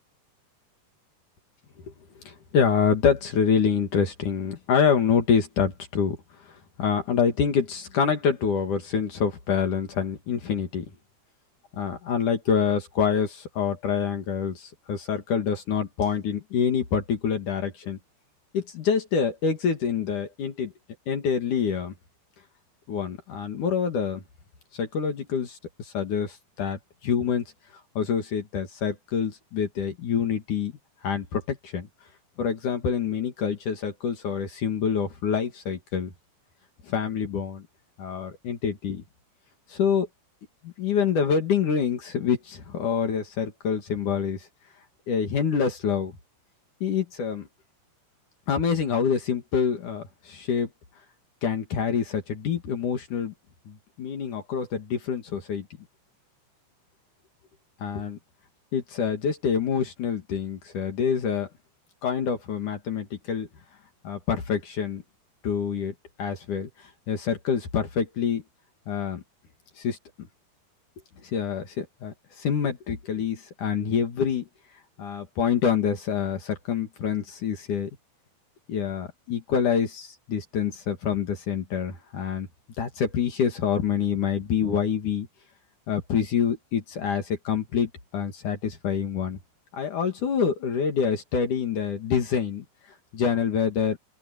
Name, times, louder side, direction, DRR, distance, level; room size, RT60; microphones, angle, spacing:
voice 1, 2.2-6.2 6.8-10.9 11.7-18.0 18.5-20.7 21.1-21.9 22.9-24.2 24.7-27.4 27.9-30.7 31.0-31.9 32.4-36.1 36.9-37.6 38.0-39.0 39.7-40.1 40.6-44.4 45.1-46.1 46.8-47.5 48.5-50.7 51.4-53.3 53.7-55.6 57.8-58.2 58.7-61.5 62.0-63.5 64.0-65.0 65.4-66.7 67.1-68.4 68.9-69.2 69.8-70.0 71.3-74.4 75.0-77.9 78.7-82.5 82.8-85.3 85.9-89.4 89.7-92.6 93.1-94.0, left 7 dB, 50° left, 3.2 m, -26 dB
open air
omnidirectional pair, 5.0 m